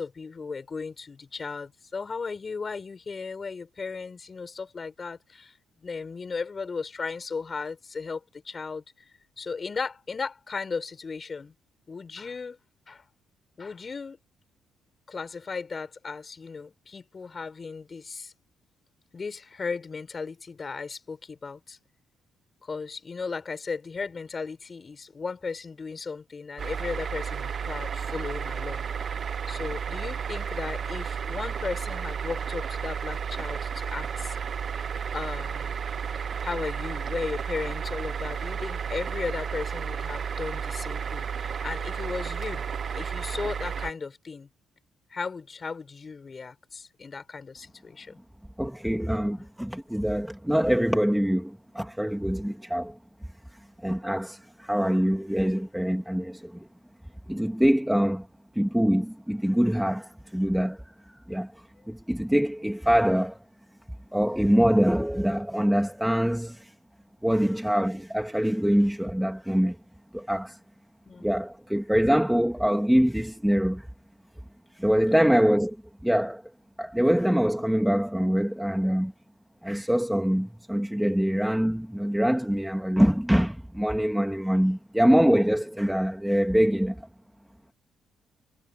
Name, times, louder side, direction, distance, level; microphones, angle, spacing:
voice 1, 0.0-5.5 5.8-8.8 9.4-11.5 11.9-12.6 12.9-13.0 13.6-14.2 15.1-18.3 19.1-21.8 22.6-28.9 29.5-34.4 35.1-35.8 36.4-42.7 42.9-44.5 45.1-48.2 71.0-71.3 75.1-75.3, left 4 dB, 35° left, 6.4 m, -36 dB
sound 1, 26.6-43.9, right 7 dB, 50° right, 0.7 m, -32 dB
voice 2, 48.6-53.0 53.8-56.7 57.3-58.3 58.5-60.8 61.3-61.5 61.9-63.4 64.1-66.7 67.2-69.8 70.1-70.6 71.2-73.9 74.7-75.8 76.0-76.4 76.8-79.1 79.6-87.0, equal, 5° right, 2.2 m, -24 dB
cardioid pair, 90°, 0 cm